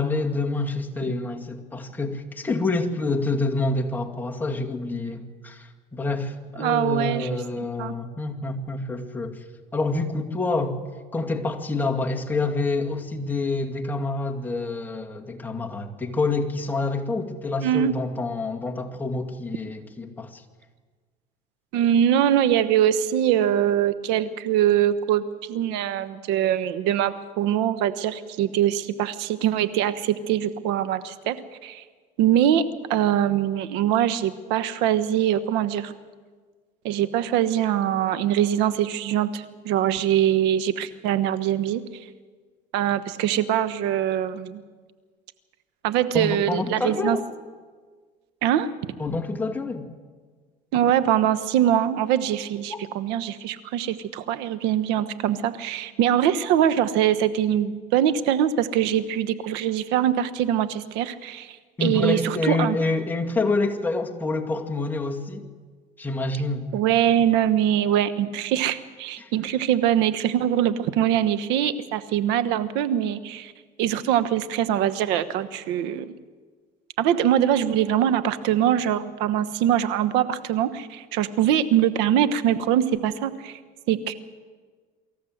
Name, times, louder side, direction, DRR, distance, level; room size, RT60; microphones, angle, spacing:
voice 1, 0.0-9.4 9.7-10.8 11.1-20.4 46.1-47.3 49.0-49.9 52.7-52.9 61.8-65.4 66.0-66.7 69.2-69.3, left 3 dB, 10° left, 0 dB, 2.3 m, -27 dB
voice 2, 6.6-7.3 7.8-7.9 17.6-17.9 21.7-31.4 31.6-31.8 32.2-35.9 36.8-41.8 42.7-44.6 45.8-47.2 48.4-48.7 50.7-62.7 66.7-73.5 73.8-76.2 77.0-83.6 83.9-84.1, right 10 dB, 80° right, 13 dB, 1.2 m, -23 dB
24.5 x 14.0 x 7.9 m, 1.5 s
supercardioid pair, 105°, 18 cm